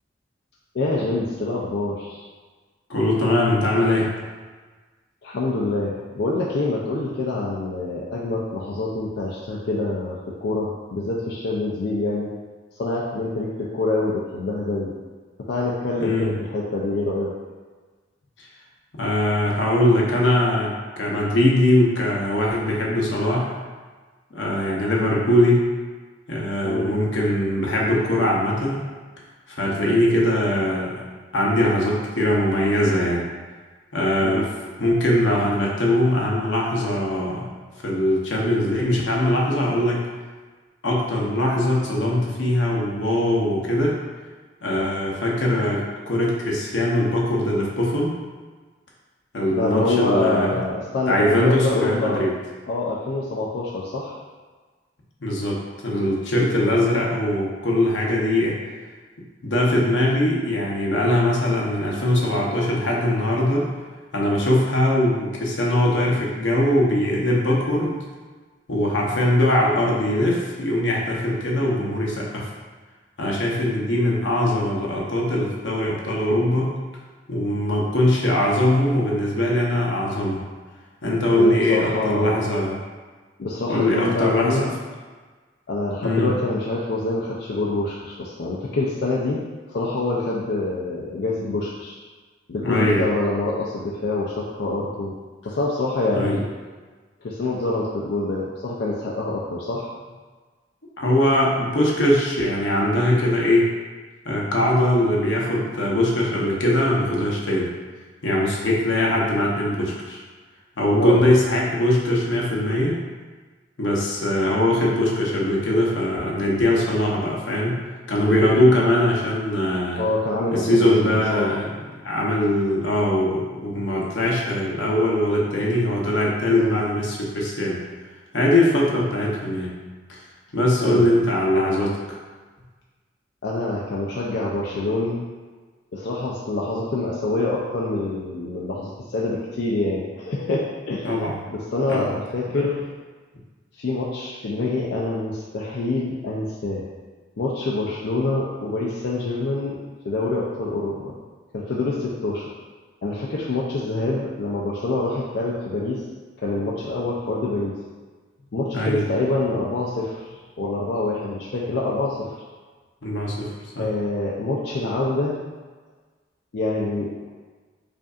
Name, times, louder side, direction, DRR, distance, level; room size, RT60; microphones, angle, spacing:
voice 1, 0.7-2.2 5.2-12.3 12.8-14.9 15.5-17.3 26.6-26.9 34.2-34.4 49.5-52.2 52.7-54.1 81.3-82.5 83.4-84.8 85.7-89.4 89.7-92.0 92.5-95.1 95.4-96.5 97.2-99.9 111.0-111.3 120.0-121.6 126.5-126.8 130.8-131.1 133.4-135.3 135.9-142.8 143.7-146.8 147.4-149.8 150.0-151.1 151.5-152.5 153.0-156.0 156.4-157.7 158.5-162.3 163.8-165.4 166.5-167.3, left 2 dB, 60° left, -4 dB, 0.4 m, -26 dB
voice 2, 2.9-4.1 16.0-16.3 18.4-18.5 18.9-23.6 24.3-25.6 26.3-28.9 29.5-30.9 31.3-33.3 33.9-34.5 34.8-37.5 37.8-40.0 40.8-44.0 44.6-48.2 49.3-50.5 51.1-52.3 55.2-58.6 59.4-63.7 64.1-68.0 68.7-72.5 73.2-76.7 77.3-80.4 81.0-82.8 83.7-84.7 86.0-86.3 92.6-93.1 96.1-96.4 101.0-103.7 104.2-107.7 108.2-110.2 110.8-113.0 113.8-117.8 118.1-120.0 120.5-121.7 122.0-127.8 128.3-129.7 130.1-130.2 130.5-131.9 141.0-141.3 141.9-142.1 158.7-159.0 163.0-163.5 163.7-163.9, left 1 dB, 85° left, -3 dB, 0.8 m, -21 dB
5.0 x 2.5 x 2.4 m, 1.4 s
head